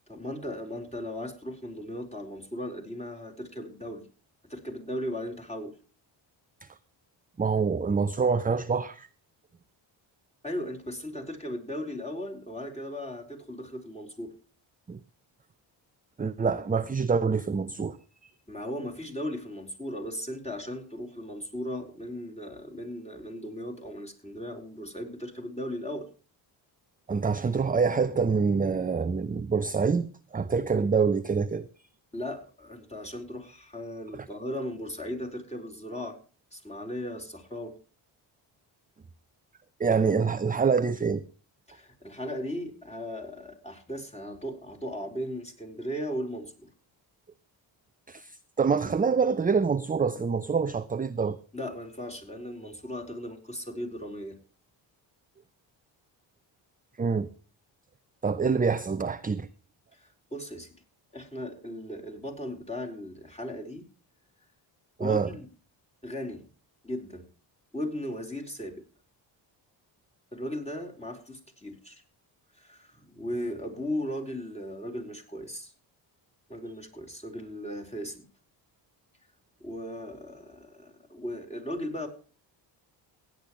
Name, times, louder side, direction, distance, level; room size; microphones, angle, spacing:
voice 1, 0.1-4.0 4.5-5.7 10.4-14.3 18.5-26.1 32.1-36.2 36.5-37.7 41.7-46.7 51.5-54.3 59.9-60.7 61.1-63.8 65.0-65.5 66.0-66.4 66.8-67.2 67.7-68.8 70.3-72.0 72.5-75.7 76.5-78.3 79.6-82.1, equal, 15° left, 4.6 m, -37 dB
voice 2, 7.4-9.1 14.9-15.0 16.2-18.0 27.1-31.7 39.8-41.2 48.1-51.4 57.0-57.3 58.2-59.5 65.0-65.3, right 5 dB, 15° right, 0.6 m, -26 dB
16.5 x 10.5 x 3.2 m
supercardioid pair, 65°, 48 cm